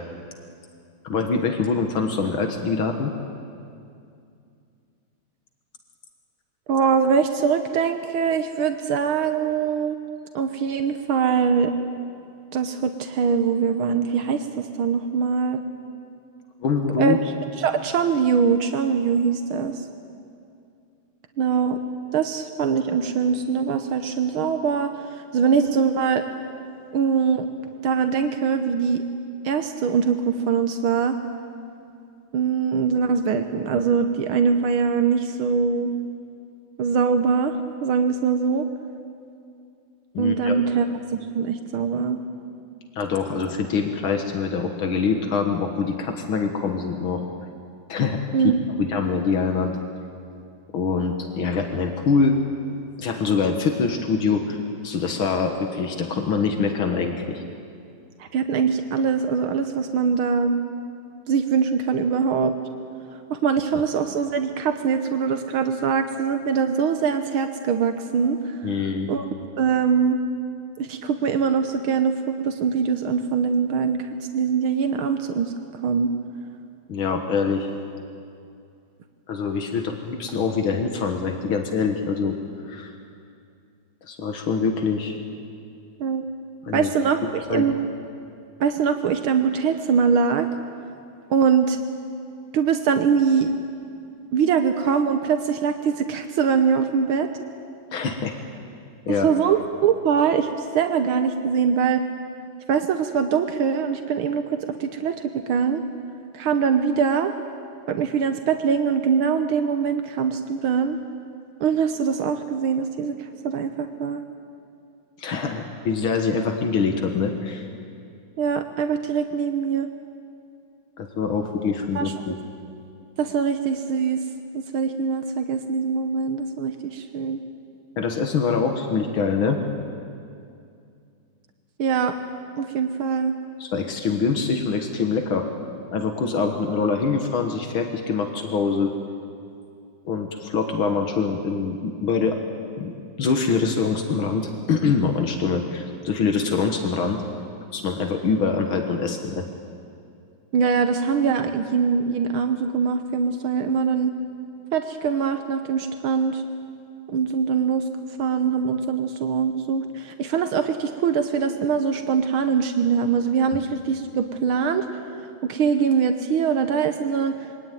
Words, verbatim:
Aber wie, welche Wohnung fandest du am geilsten, die wir da hatten? Boah, also wenn ich zurückdenke, ich würde sagen, auf jeden Fall das Hotel, wo wir waren. Wie heißt das da nochmal? Um, äh, Chonview, Chonview hieß das. Genau, das fand ich am schönsten. Da war es halt schön sauber. Also wenn ich so mal mh, daran denke, wie die erste Unterkunft von uns war, mh, sind das Welten. Also die eine war ja nicht so sauber, sagen wir es mal so. Und ja. Dein Hotel war schon echt sauber. Ja doch, also für den Preis, den wir da auch da gelebt haben, auch wo die Katzen da gekommen sind noch, die, die haben wir die genannt. Und ja, wir hatten einen Pool, wir hatten sogar ein Fitnessstudio, also das war wirklich, da konnte man nicht meckern eigentlich. Wir hatten eigentlich alles, also alles, was man da sich wünschen kann überhaupt. Ach man, ich vermisse auch so sehr die Katzen, jetzt wo du das gerade sagst, die sind mir da so sehr ans Herz gewachsen. Hm. Und ähm, ich gucke mir immer noch so gerne Fotos und Videos an von den beiden Katzen, die sind ja jeden Abend zu uns gekommen. Ja, ehrlich. Also ich würde am liebsten auch wieder hinfahren, sag ich dir ganz ehrlich. Also das war schon wirklich. Ja. Weißt du noch, wo ich im, weißt du noch, wo ich da im Hotelzimmer lag und du bist dann irgendwie wiedergekommen und plötzlich lag diese Katze bei mir auf dem Bett? Das ja. war so ein Zufall, ich habe es selber gar nicht gesehen, weil ich weiß noch, es war dunkel und ich bin eben nur kurz auf die Toilette gegangen, kam dann wieder, wollte mich wieder ins Bett legen und genau in dem Moment kamst du dann und hast du das auch gesehen, dass diese Katze da einfach war. Wie sie sich einfach hingelegt hat, ne? Ja, einfach direkt neben mir. Das war auch wirklich schon lustig. Das war richtig süß. Das werde ich niemals vergessen, diesen Moment. Das war richtig schön. Ja, das Essen war da auch ziemlich geil, ne? Ja, auf jeden Fall. Es war extrem günstig und extrem lecker. Einfach kurz abends mit dem Roller hingefahren, sich fertig gemacht zu Hause. Und flott war man schon in, bei der, so viele Restaurants am Rand. Noch eine Stimme. So viele Restaurants am Rand, dass man einfach überall anhalten und essen, ne? Ja, ja, das haben wir jeden, jeden Abend so gemacht. Wir haben uns da ja immer dann fertig gemacht nach dem Strand und sind dann losgefahren, haben uns ein Restaurant gesucht. Ich fand das auch richtig cool, dass wir das immer so spontan entschieden haben. Also wir haben nicht richtig so geplant, okay, gehen wir jetzt hier oder da essen, sondern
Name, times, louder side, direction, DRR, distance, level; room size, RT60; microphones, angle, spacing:
voice 1, 1.0-3.1 16.6-17.2 40.1-40.7 43.0-47.2 47.9-48.2 48.8-49.8 50.7-52.4 53.0-54.6 54.8-57.4 68.6-69.1 76.9-77.7 79.3-82.4 82.6-82.9 84.1-85.2 86.7-86.9 87.5-87.7 97.9-98.3 99.1-99.3 115.2-117.7 121.0-122.4 128.0-129.6 133.6-135.5 135.9-138.9 140.1-142.4 142.8-142.9 143.2-147.2 147.7-149.5, left 5 dB, 85° left, 4 dB, 2.4 m, -24 dB
voice 2, 6.7-10.0 10.3-11.7 12.5-15.6 17.0-17.2 17.6-19.8 21.4-21.8 22.1-26.2 26.9-27.5 27.8-29.0 29.4-31.2 32.3-35.9 36.8-38.7 40.2-40.9 41.1-42.2 48.3-48.6 58.2-60.6 61.3-62.6 63.3-68.7 69.1-69.3 69.6-70.2 70.8-75.5 75.8-76.1 86.0-86.2 86.7-87.8 88.6-90.5 91.3-91.8 92.5-93.5 94.3-97.3 99.2-102.0 102.7-105.8 106.3-107.3 107.9-111.0 111.6-114.2 118.4-119.9 122.0-122.3 123.2-124.2 124.5-127.4 131.8-132.2 132.6-133.4 150.5-154.1 154.7-156.4 157.1-157.9 158.2-167.4, right 6 dB, 85° right, 7 dB, 1.9 m, -22 dB
27.0 x 23.0 x 9.3 m, 2.5 s
omnidirectional pair, 2.2 m